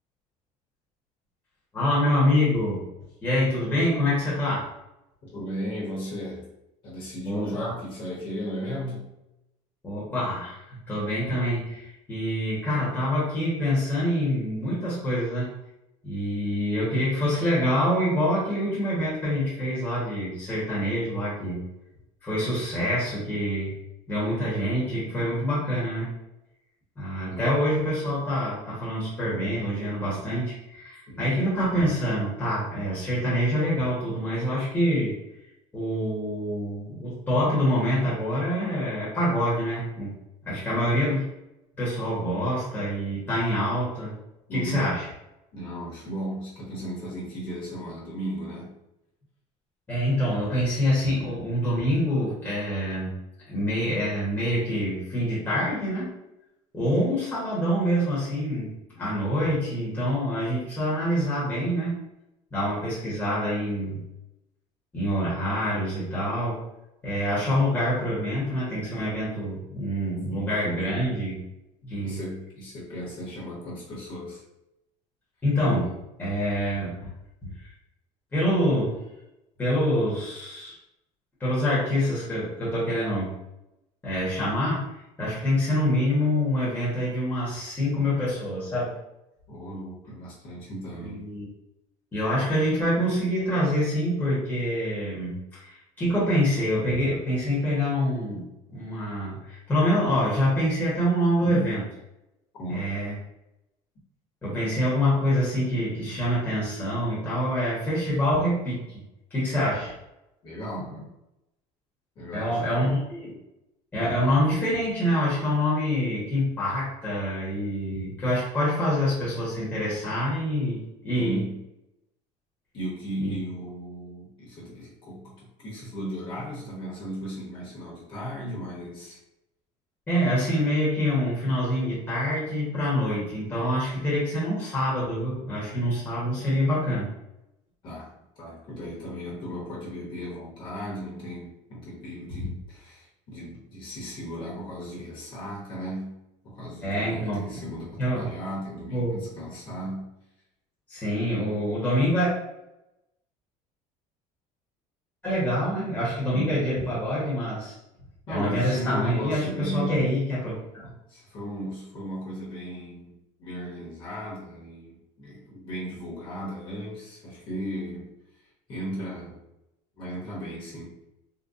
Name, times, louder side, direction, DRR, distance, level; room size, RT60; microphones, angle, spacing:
voice 1, 1.7-2.8 3.2-4.7 7.2-7.7 9.8-15.5 16.0-21.6 22.2-23.8 24.1-26.1 27.0-35.1 35.7-40.1 40.4-41.3 41.8-44.1 44.5-45.1 49.9-53.1 53.5-56.1 56.7-62.0 62.5-64.0 64.9-66.6 67.0-71.4 71.9-72.2 75.4-77.1 77.4-77.7 78.3-78.9 79.6-80.7 81.4-83.3 84.0-84.9 85.2-88.9 91.0-91.5 92.1-101.8 102.7-103.1 104.4-108.8 109.3-109.9 112.3-113.3 113.9-121.4 123.2-123.3 130.1-137.1 146.8-147.6 148.0-148.2 148.9-149.2 150.9-152.3 155.2-157.8 158.3-160.9, equal, 10° left, -9 dB, 1.0 m, -26 dB
voice 2, 5.3-6.5 6.8-9.1 27.3-27.7 31.1-31.3 44.5-44.9 45.5-48.8 70.3-70.6 71.8-74.4 89.5-91.2 101.4-101.8 102.5-102.9 110.4-111.1 112.1-112.9 121.2-121.6 122.7-129.2 137.8-146.2 146.4-150.1 156.3-156.6 158.3-160.0 161.1-163.1 163.4-168.1 168.7-169.4 170.0-170.9, equal, 35° left, -6 dB, 1.1 m, -36 dB
3.9 x 2.2 x 2.4 m, 0.88 s
cardioid pair, 165°, 15 cm